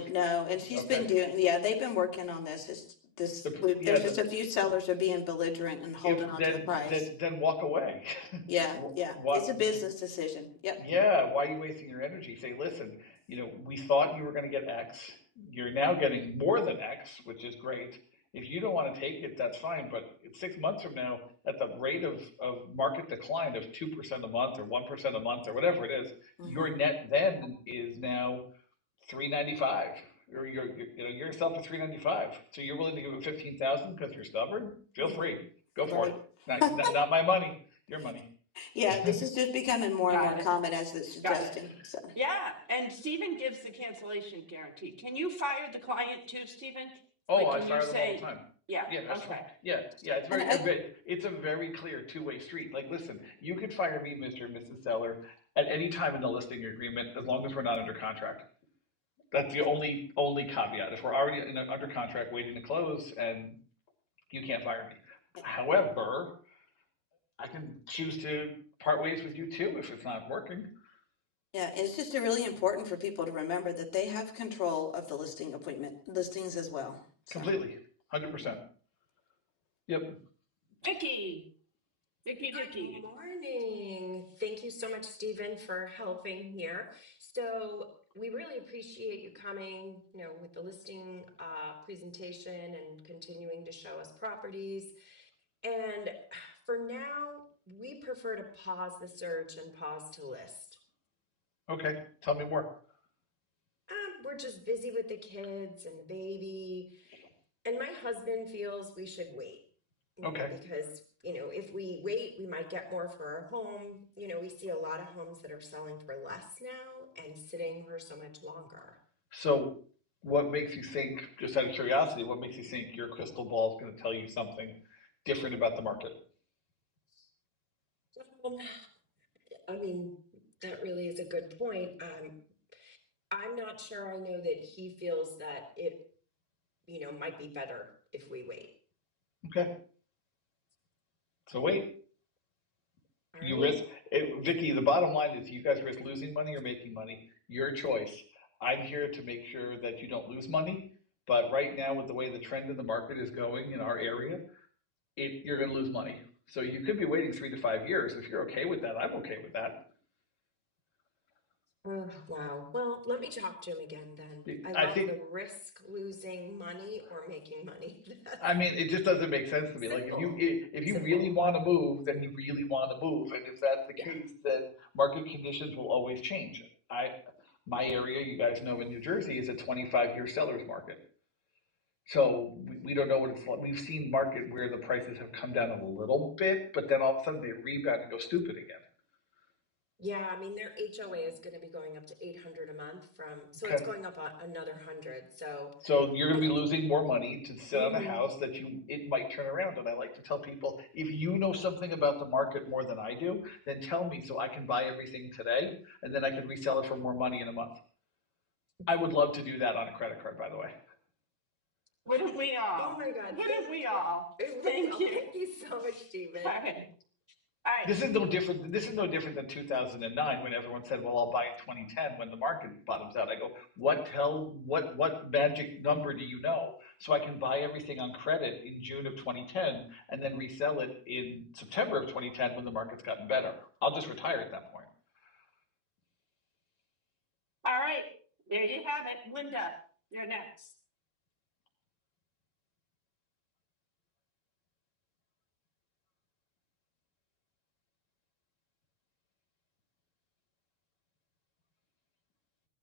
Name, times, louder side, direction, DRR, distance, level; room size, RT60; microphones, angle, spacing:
voice 1, 0.0-2.8 3.2-6.9 8.5-10.8 26.4-26.8 35.0-35.3 35.9-36.1 36.6-36.9 38.0-38.1 38.6-42.1 50.3-50.6 71.5-77.0 77.3-77.5, left 9 dB, 80° left, 1 dB, 4.8 m, -32 dB
voice 2, 3.8-4.2 6.0-8.4 8.7-8.9 9.2-9.6 10.8-17.9 18.3-21.2 21.4-26.1 26.4-28.4 29.1-35.4 35.8-36.1 36.5-37.5 37.9-38.3 38.9-39.1 47.3-48.4 48.9-49.4 49.6-50.8 51.1-58.3 59.3-63.5 64.3-66.3 67.4-68.5 68.8-70.7 77.3-77.8 78.1-78.6 79.9-80.0 101.7-102.7 110.2-110.5 119.3-119.7 120.2-124.7 125.3-126.1 139.4-139.7 141.5-141.9 143.4-147.2 147.5-150.8 151.3-154.4 155.2-156.2 156.5-159.7 164.5-165.1 168.4-173.8 174.0-177.1 177.7-180.9 182.1-188.8 193.6-193.8 195.8-207.7 208.9-210.8 217.8-234.8, left 4 dB, 45° left, 3 dB, 3.1 m, -32 dB
voice 3, 40.1-40.4 41.2-41.5 42.1-46.9 47.3-48.2 48.7-49.4 80.8-81.4 82.2-83.0 212.1-212.9 213.3-214.2 214.6-215.2 216.4-216.7 217.6-217.9 237.6-238.0 238.5-239.7 240.1-240.7, left 1 dB, 25° right, 2 dB, 1.6 m, -34 dB
voice 4, 82.5-87.9 88.1-95.3 95.6-100.7 103.9-107.2 107.6-109.6 110.2-110.9 111.2-119.0 127.2-127.3 128.1-128.9 129.7-130.1 130.6-132.3 132.7-133.0 133.3-135.9 136.9-138.7 143.3-143.7 161.8-168.4 169.9-170.3 170.9-171.2 174.0-174.2 190.0-195.7 196.3-196.4 197.7-198.2 212.8-214.1 214.4-216.6, left 3 dB, 5° right, 1 dB, 2.6 m, -39 dB
23.5 x 17.5 x 3.0 m, 0.42 s
omnidirectional pair, 5.2 m